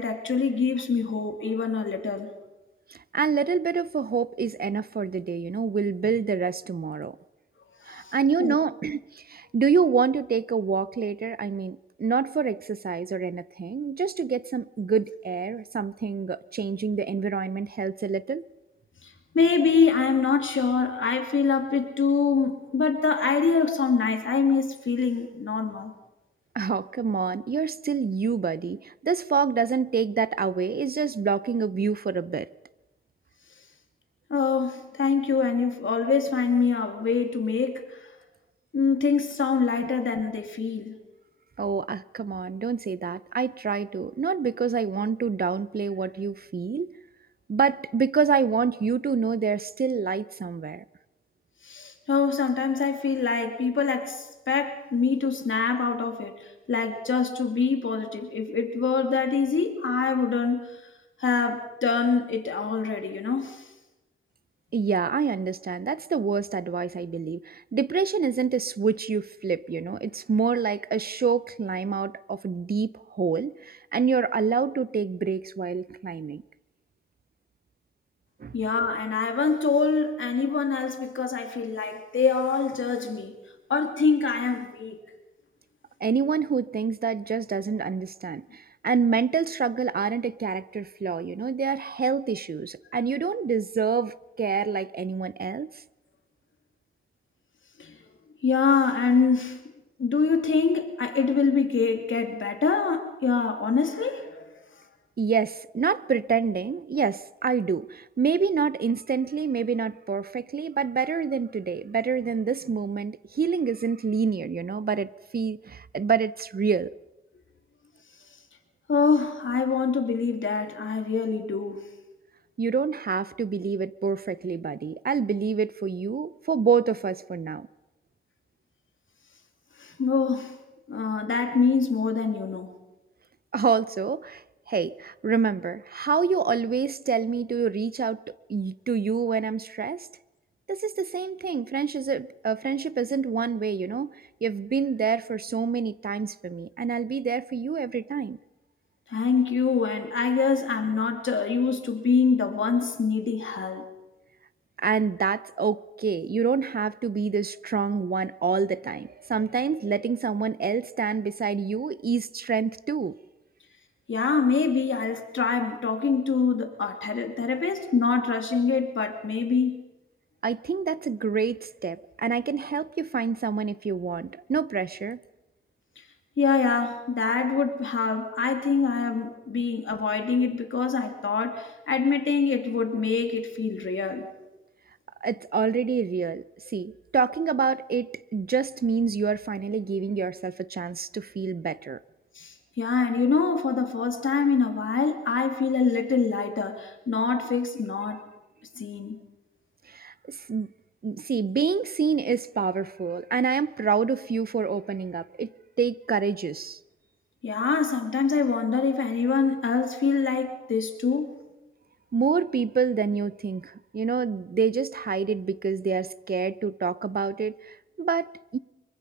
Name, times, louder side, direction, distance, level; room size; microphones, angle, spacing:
voice 1, 0.0-2.3 7.9-8.5 19.0-25.9 34.3-38.1 38.7-41.0 51.6-60.8 61.2-63.7 78.5-83.3 83.7-85.0 97.8-98.0 98.4-99.6 100.0-104.4 118.9-121.8 129.8-130.6 130.9-132.7 149.1-153.8 164.1-169.9 176.4-184.2 192.3-198.2 198.8-199.2 207.4-211.3, left 5 dB, 80° left, 2.7 m, -25 dB
voice 2, 2.9-7.2 7.9-18.4 26.5-32.5 41.6-46.9 47.5-50.8 64.7-76.4 78.4-78.5 86.0-95.8 105.2-116.9 122.6-127.7 133.5-138.2 138.5-140.1 140.7-148.4 154.8-163.2 170.4-175.2 185.2-186.4 186.7-192.0 199.9-200.7 201.0-205.5 205.8-206.8 212.1-218.6, right 6 dB, 50° right, 0.7 m, -27 dB
24.5 x 23.5 x 5.5 m
wide cardioid pair, 70°, 20 cm